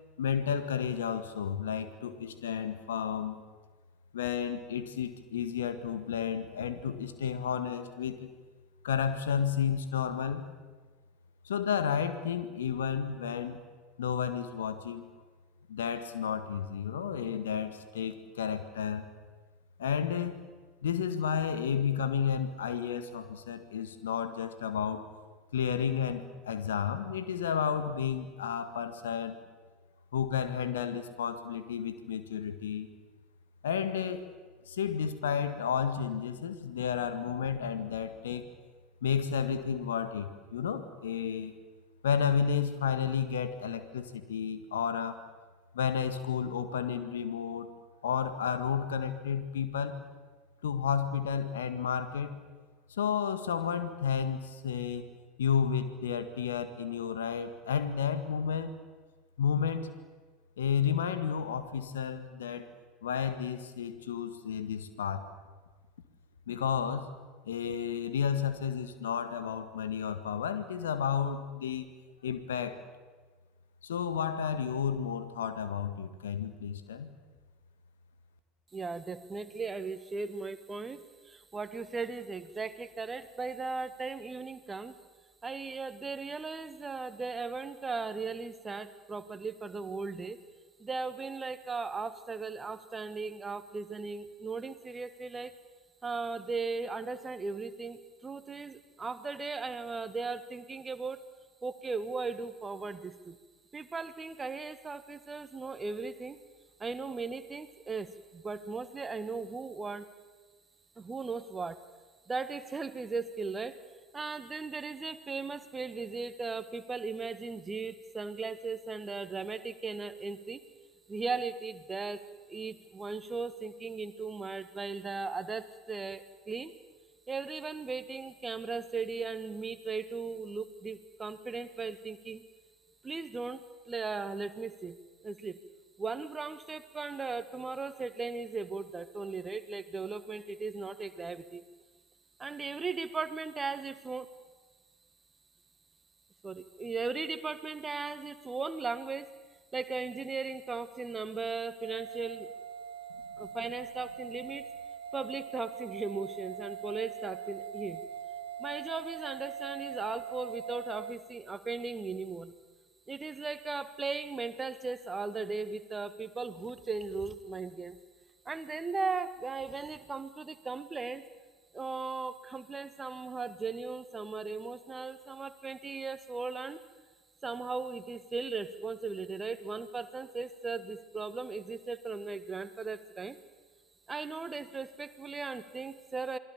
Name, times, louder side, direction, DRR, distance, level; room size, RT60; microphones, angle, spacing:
voice 1, 0.2-3.4 4.1-8.3 8.8-10.4 11.4-13.6 14.0-15.0 15.7-19.1 19.8-20.4 20.8-25.0 25.5-29.4 30.1-32.9 33.6-34.3 34.7-38.5 39.0-41.5 42.0-45.2 45.7-47.7 48.0-50.0 50.6-52.3 53.0-55.1 55.4-58.7 59.4-59.9 60.6-62.7 63.0-65.3 66.5-67.1 67.4-71.9 72.2-72.8 73.8-77.1, left 7 dB, 75° left, 11 dB, 1.7 m, -32 dB
voice 2, 78.7-85.0 85.4-90.4 90.8-95.5 96.0-101.2 101.6-103.4 103.7-106.4 106.8-110.1 111.0-111.8 112.3-113.8 114.1-120.6 121.1-126.7 127.3-132.4 133.0-135.0 135.2-135.6 136.0-141.6 142.4-144.3 146.4-149.3 149.7-152.5 153.4-154.7 155.1-158.0 158.6-162.5 163.1-168.0 168.4-171.3 171.7-176.8 177.4-183.4 184.1-186.4, right 4 dB, 20° right, 12 dB, 1.5 m, -37 dB
sound 1, 151.8-161.1, right 9 dB, 75° right, 0.9 m, -42 dB
27.5 x 21.0 x 7.3 m, 1.4 s
figure-of-eight pair, 70°, 0 cm